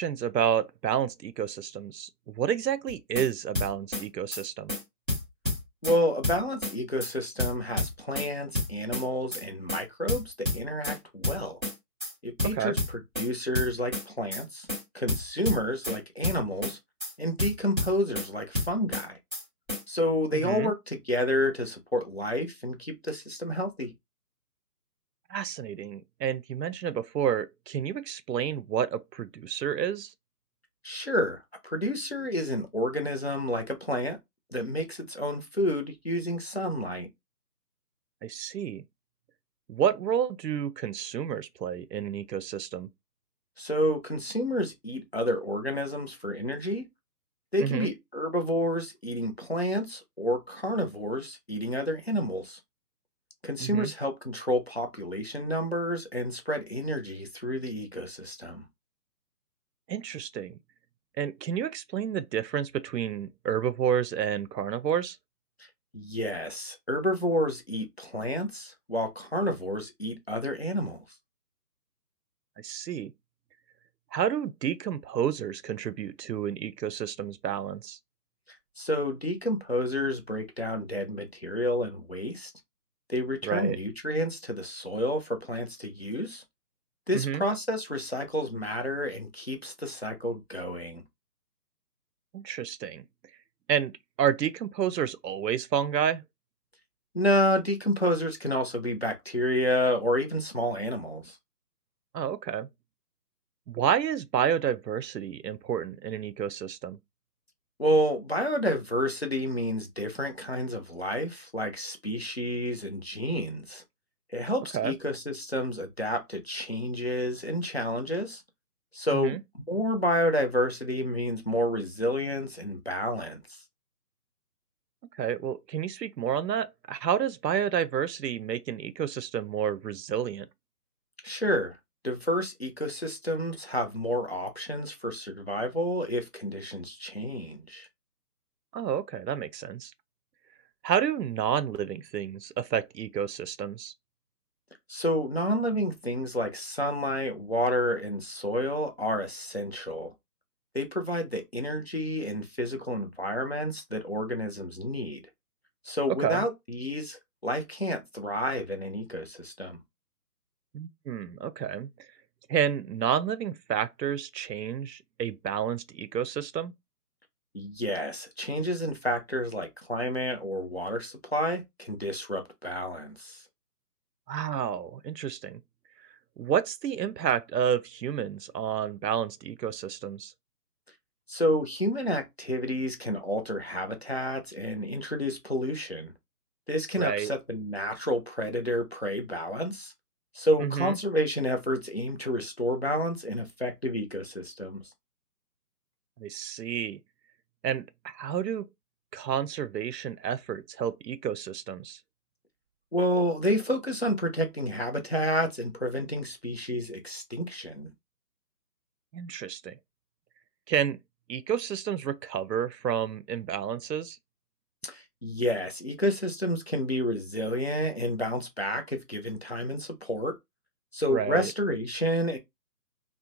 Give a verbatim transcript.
Questions about balanced ecosystems. What exactly is a balanced ecosystem? Well, a balanced ecosystem has plants, animals, and microbes that interact well. It Okay. features producers like plants, consumers like animals, and decomposers like fungi. So they all Hmm. work together to support life and keep the system healthy. Fascinating. And you mentioned it before. Can you explain what a producer is? Sure, a producer is an organism like a plant that makes its own food using sunlight. I see. What role do consumers play in an ecosystem? So consumers eat other organisms for energy. They can Hmm. be herbivores eating plants or carnivores eating other animals. Hmm. Consumers help control population numbers and spread energy through the ecosystem. Interesting. And can you explain the difference between herbivores and carnivores? Yes, herbivores eat plants while carnivores eat other animals. I see. How do decomposers contribute to an ecosystem's balance? So, decomposers break down dead material and waste. They return Right. nutrients to the soil for plants to use. This Hmm. process recycles matter and keeps the cycle going. Interesting. And are decomposers always fungi? No, decomposers can also be bacteria or even small animals. Oh, okay. Why is biodiversity important in an ecosystem? Well, biodiversity means different kinds of life, like species and genes. It helps Okay. ecosystems adapt to changes and challenges. So, Hmm. more biodiversity means more resilience and balance. Okay. Well, can you speak more on that? How does biodiversity make an ecosystem more resilient? Sure, diverse ecosystems have more options for survival if conditions change. Oh, okay. That makes sense. How do non-living things affect ecosystems? So, non living things like sunlight, water, and soil are essential. They provide the energy and physical environments that organisms need. So, Okay. without these, life can't thrive in an ecosystem. Hmm. Okay. Can non-living factors change a balanced ecosystem? Yes, changes in factors like climate or water supply can disrupt balance. Wow. Interesting. What's the impact of humans on balanced ecosystems? So, human activities can alter habitats and introduce pollution. This can Right. upset the natural predator prey balance. So, Hmm. conservation efforts aim to restore balance in effective ecosystems. I see. And how do conservation efforts help ecosystems? Well, they focus on protecting habitats and preventing species extinction. Interesting. Can ecosystems recover from imbalances? Yes, ecosystems can be resilient and bounce back if given time and support. So, Right. restoration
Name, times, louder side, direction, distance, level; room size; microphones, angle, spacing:
voice 1, 0.0-4.7 12.5-12.8 20.3-20.7 25.3-30.1 38.2-38.8 39.7-42.9 47.6-47.9 53.6-53.9 59.9-60.6 61.2-65.2 72.6-73.1 74.1-78.0 83.4-83.8 87.1-87.4 92.3-93.0 93.7-93.9 94.2-96.2 102.1-102.7 103.7-107.0 114.7-114.9 119.1-119.4 125.1-130.5 138.7-139.9 140.8-143.9 156.1-156.4 160.7-161.9 162.5-166.7 174.3-175.6 176.4-180.3 186.9-187.3 190.6-191.0 196.2-197.0 197.6-198.7 199.1-202.0 209.1-209.7 210.7-211.0 211.3-214.2 221.1-221.5, right 9 dB, 85° right, 0.5 m, -30 dB
sound 1, 2.9-3.3 3.5-4.0 4.3-4.4 4.7-4.8 5.1-6.0 6.2-6.7 7.0-7.1 7.4-8.3 8.5-9.0 9.3-9.4 9.7-9.8 10.1-11.0 11.2-11.7 12.0-12.1 12.4-13.3 13.5-14.0 14.3-14.4 14.7-14.8 15.1-16.0 16.2-16.7 17.0-17.1 17.4-18.3 18.5-19.0 19.3-19.4 19.7-19.8, left 2 dB, ahead, 0.9 m, -29 dB
voice 2, 5.8-11.6 12.2-14.7 14.9-16.8 17.2-19.2 19.9-23.9 30.8-34.2 34.5-37.1 43.6-46.8 47.5-52.6 53.4-58.7 65.6-65.7 65.9-71.0 78.8-82.5 83.1-86.4 87.1-91.0 97.1-101.4 107.8-113.8 114.3-118.4 118.9-119.4 119.7-123.6 131.2-131.8 132.0-137.9 144.9-150.1 150.7-155.2 155.8-159.8 167.5-173.4 181.3-186.1 186.7-189.9 190.3-194.8 202.9-207.9 214.8-220.3 220.9-222.4, equal, 45° left, 0.4 m, -30 dB
3.0 x 2.0 x 2.4 m
figure-of-eight pair, 160°, 49 cm